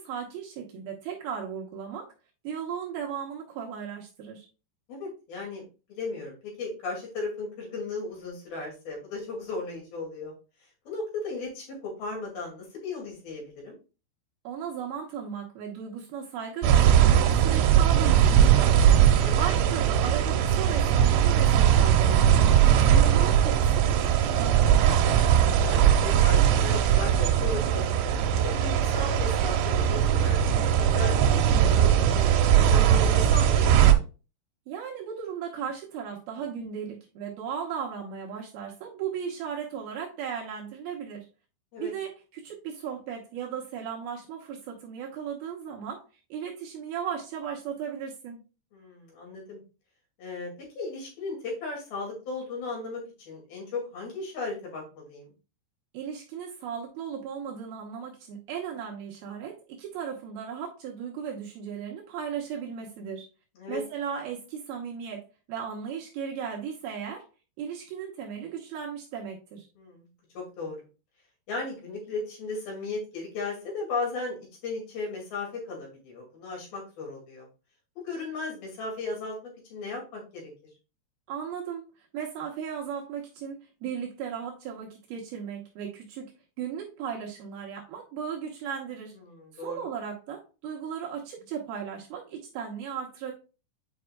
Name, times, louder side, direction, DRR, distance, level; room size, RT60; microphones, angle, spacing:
voice 1, 0.0-2.1 2.4-4.5 14.4-19.0 19.4-22.5 22.9-24.6 34.7-41.3 41.8-46.0 46.3-48.4 55.9-63.3 63.7-67.3 67.6-69.7 81.3-81.8 82.1-86.3 86.6-89.1 89.5-93.3, right 7 dB, 70° right, -2 dB, 2.6 m, -36 dB
voice 2, 4.9-10.3 10.9-13.8 19.2-19.4 25.0-27.9 28.4-30.7 31.0-34.0 41.7-41.9 48.7-49.6 50.2-55.3 63.6-63.8 69.8-70.1 70.3-70.8 71.5-74.4 74.6-77.5 78.0-80.5 89.1-89.9, left 3 dB, 60° left, -2 dB, 4.0 m, -36 dB
sound 1, 16.6-33.9, right 9 dB, 90° right, 3.0 m, -20 dB
8.7 x 4.8 x 2.3 m, 0.32 s
omnidirectional pair, 5.1 m